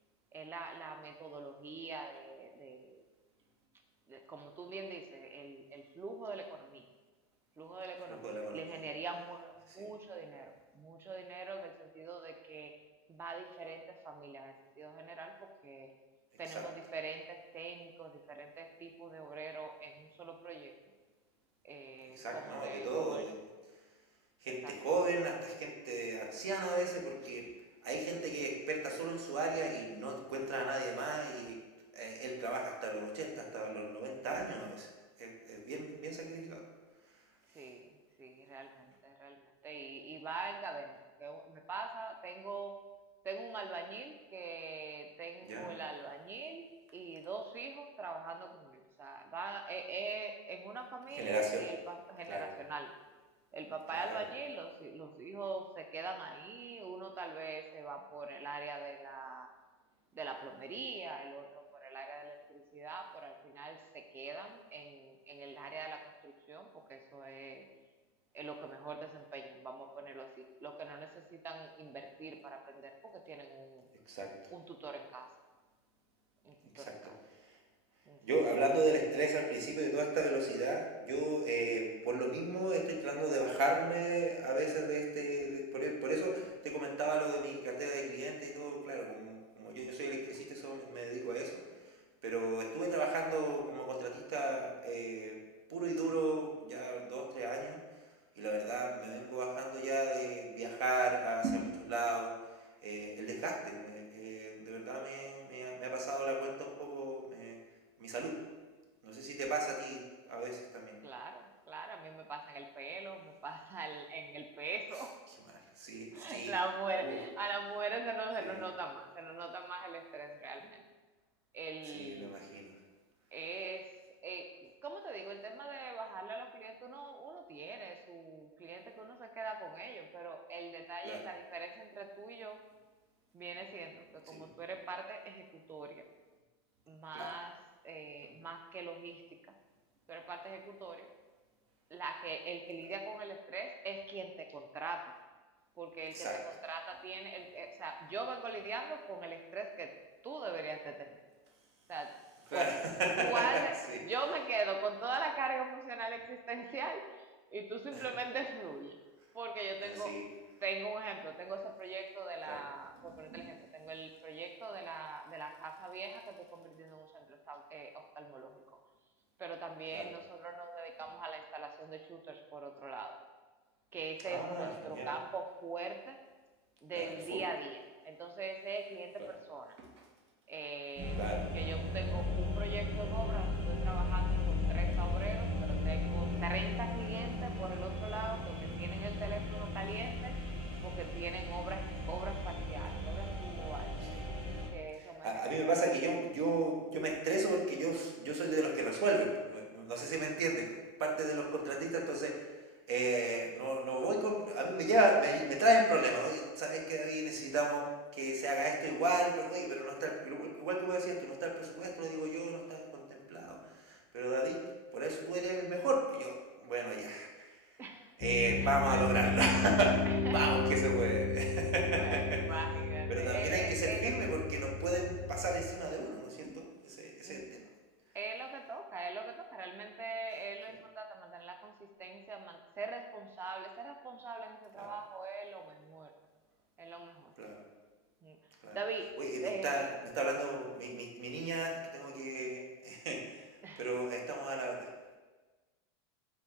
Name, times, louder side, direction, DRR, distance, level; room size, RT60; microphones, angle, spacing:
voice 1, 0.3-3.0 4.1-6.9 7.6-12.7 13.1-15.9 16.4-20.7 21.6-23.3 24.5-24.7 37.5-37.9 38.2-42.8 43.2-52.9 53.5-59.5 60.1-67.7 68.3-73.9 74.5-75.3 76.4-77.1 78.1-78.4 111.0-115.2 116.1-120.8 121.5-122.5 123.3-123.9 124.2-132.6 133.3-136.0 136.9-137.6 137.8-139.2 140.1-141.1 141.9-145.1 145.8-149.9 150.2-151.2 151.9-152.1 152.5-152.7 153.2-153.7 154.0-159.0 159.3-160.2 160.6-168.6 169.4-173.2 173.9-176.2 176.8-179.8 180.5-181.2 181.5-190.4 190.8-194.0 194.7-195.9 217.8-218.2 218.6-219.1 220.1-220.5 222.0-224.1 227.2-227.4 228.1-236.1 236.8-237.3 238.2-238.4 238.7-239.1 239.4-239.9 243.6-243.9, right 4 dB, 15° right, 5 dB, 0.3 m, -43 dB
voice 2, 8.2-8.7 9.8-9.9 16.5-16.7 22.2-23.3 24.4-27.5 27.8-31.6 31.9-34.9 35.2-36.6 45.4-45.7 51.1-51.6 52.3-52.5 53.9-54.2 74.1-74.3 76.7-76.9 78.2-91.5 92.2-95.4 95.7-97.8 98.4-102.3 102.8-107.6 108.0-108.4 109.0-111.0 115.8-116.5 117.0-117.2 118.4-118.6 121.9-122.7 131.0-131.2 134.3-134.4 137.1-137.3 146.1-146.4 152.5-153.6 153.9-154.0 157.9-158.0 159.8-160.2 162.5-162.6 163.3-163.4 169.9-170.1 174.2-175.1 176.9-177.4 179.2-179.3 181.2-181.4 194.1-194.2 195.2-202.5 202.9-207.9 208.1-214.6 214.9-217.5 218.2-220.1 220.3-222.4 223.1-227.6 234.8-234.9 237.4-237.6 238.6-238.8 239.2-239.9 240.1-243.4 243.8-244.9, right 2 dB, 85° right, 2 dB, 0.7 m, -35 dB
sound 1, 181.0-194.7, left 2 dB, 35° right, 1.2 m, -36 dB
Piano, 218.2-225.7, left 4 dB, 50° left, 0.5 m, -34 dB
4.2 x 2.2 x 3.4 m, 1.3 s
supercardioid pair, 125°, 14 cm